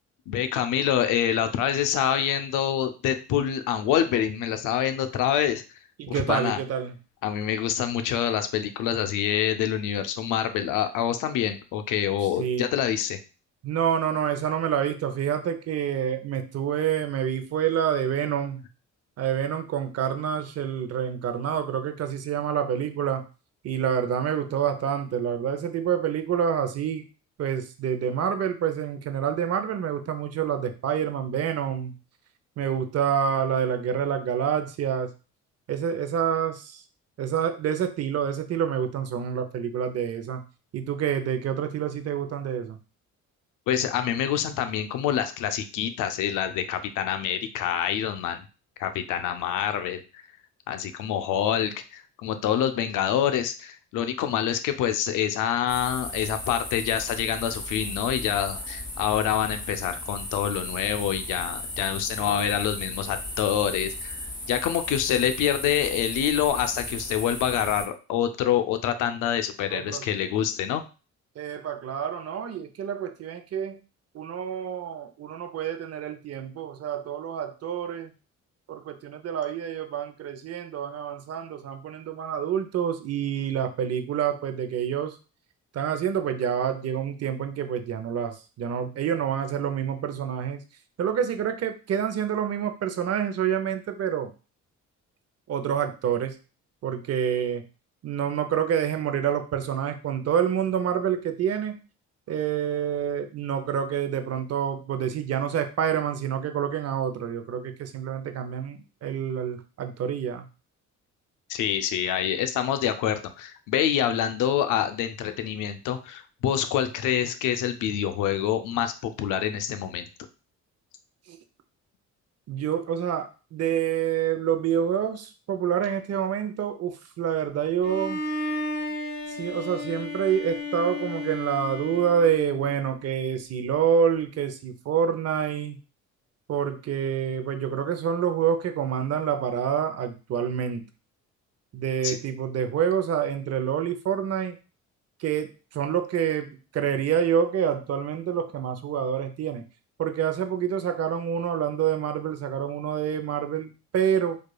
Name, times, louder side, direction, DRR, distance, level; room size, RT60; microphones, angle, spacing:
voice 1, 0.3-5.6 6.1-6.6 7.2-13.2 43.7-48.5 48.8-50.0 50.7-64.2 64.5-70.8 111.5-120.1 142.0-142.2, left 10 dB, 90° left, 8 dB, 0.5 m, -26 dB
voice 2, 6.0-6.9 12.4-12.7 13.6-18.6 19.2-23.3 23.6-27.0 27.4-32.0 32.6-35.1 35.7-36.8 37.2-40.4 40.7-42.8 62.2-62.5 69.7-70.0 71.4-73.8 74.1-78.1 78.7-85.2 85.7-90.6 91.0-94.3 95.5-96.4 96.8-97.6 98.0-101.8 102.3-110.5 121.3-121.4 122.5-128.2 129.3-135.8 136.5-140.8 141.7-144.6 145.2-149.6 150.0-154.4, right 8 dB, 55° right, 7 dB, 0.6 m, -27 dB
sound 1, 55.7-67.8, left 1 dB, 15° left, 1.2 m, -36 dB
Bowed string instrument, 127.8-132.9, left 2 dB, 35° left, 0.9 m, -33 dB
4.8 x 2.4 x 2.2 m, 0.33 s
cardioid pair, 90°, 30 cm